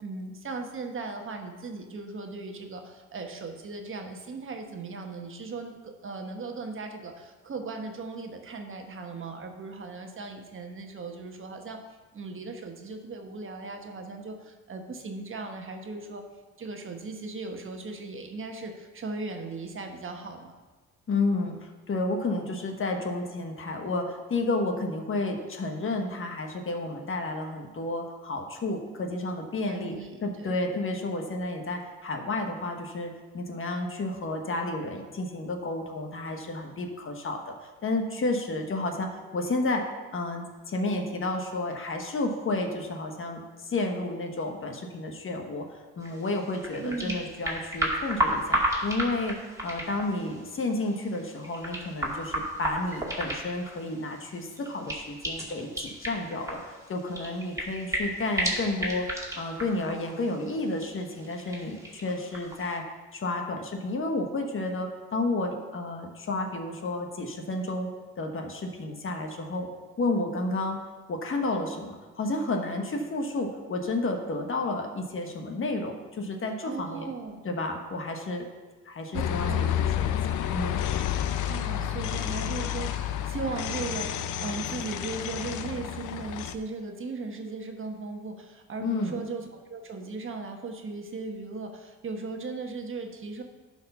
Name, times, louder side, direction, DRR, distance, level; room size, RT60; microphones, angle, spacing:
voice 1, 0.0-11.8 12.1-16.2 16.6-20.5 29.6-30.5 46.8-47.2 76.6-77.4 79.1-79.7 81.5-93.4, right 3 dB, 45° right, 4 dB, 1.2 m, -37 dB
voice 2, 21.1-29.9 30.2-49.4 49.6-59.0 59.4-62.8 63.1-67.9 68.2-69.7 70.0-70.8 71.1-77.0 77.4-78.5 78.9-80.9 88.8-89.2, left 2 dB, 45° left, 3 dB, 1.3 m, -31 dB
sound 1, 46.0-62.8, right 1 dB, 10° right, 2.2 m, -34 dB
sound 2, 79.1-86.5, left 10 dB, 80° left, 0.6 m, -30 dB
11.0 x 4.7 x 5.6 m, 1.3 s
cardioid pair, 90°, 30 cm